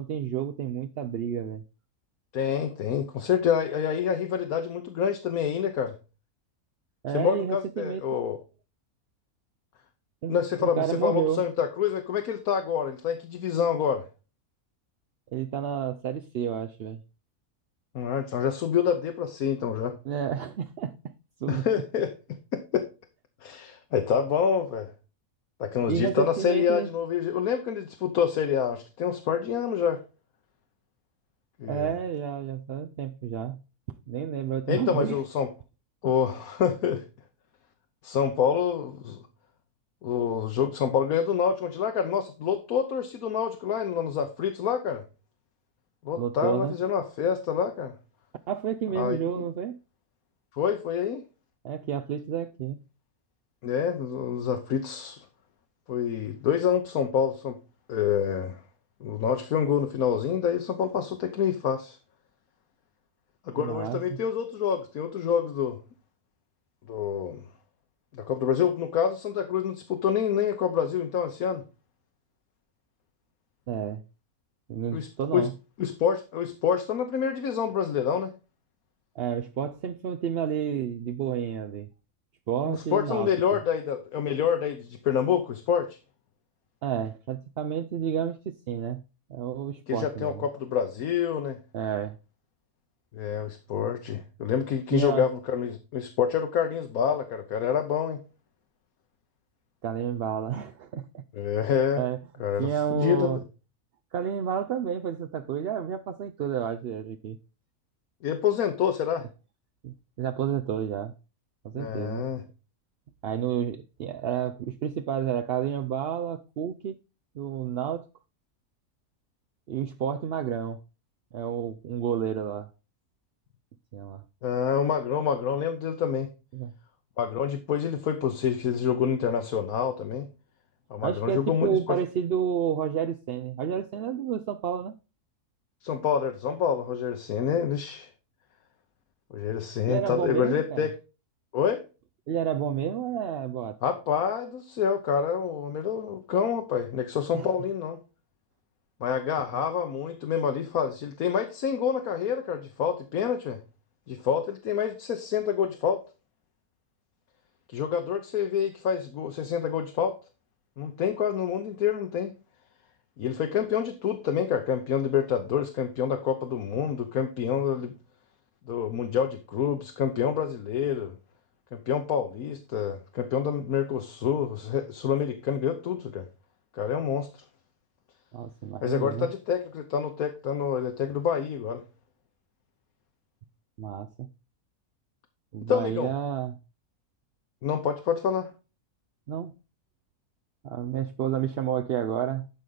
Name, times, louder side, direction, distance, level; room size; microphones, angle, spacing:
voice 1, 0.0-1.6 7.0-8.0 10.2-10.3 10.6-11.4 15.3-17.0 20.0-21.0 21.4-21.7 25.9-26.9 31.7-33.6 34.1-35.2 46.2-46.8 48.5-49.8 51.6-52.8 63.5-64.2 73.7-74.0 74.7-75.5 79.2-81.9 82.5-83.3 86.8-89.0 89.3-90.4 91.7-92.2 94.9-95.2 99.8-101.2 102.0-102.2 102.6-103.4 104.1-107.4 109.8-111.1 111.6-112.2 113.2-117.0 117.3-118.0 119.7-120.8 121.3-122.7 123.9-124.2 126.5-126.7 131.0-134.9 139.9-140.9 142.3-143.8 147.3-147.5 178.3-179.3 183.8-184.3 185.5-186.6 189.3-189.5 190.6-192.5, right 9 dB, 60° right, 0.6 m, -30 dB
voice 2, 2.3-5.9 7.1-8.4 10.3-14.1 17.9-20.0 21.5-22.1 22.5-22.9 23.4-24.9 25.6-30.0 31.6-31.9 34.7-35.5 36.0-37.0 38.0-39.2 40.0-45.0 46.0-47.9 48.9-49.4 50.5-51.2 53.6-55.3 55.9-57.6 57.9-58.6 59.0-62.0 63.5-65.8 66.9-67.4 68.1-71.6 74.9-75.5 75.8-78.3 82.7-86.0 89.9-91.6 93.1-98.2 101.3-102.0 102.4-103.4 108.2-109.3 111.8-112.4 124.4-126.3 127.2-130.3 130.9-132.0 135.8-138.1 139.3-140.9 141.5-141.8 143.8-148.0 149.0-153.6 154.1-156.0 157.7-160.2 160.8-162.3 163.2-167.9 168.7-171.2 171.7-176.3 176.7-177.3 178.8-181.8 185.7-186.1 187.6-188.5, left 8 dB, 75° left, 1.4 m, -27 dB
12.5 x 4.9 x 3.9 m
omnidirectional pair, 1.6 m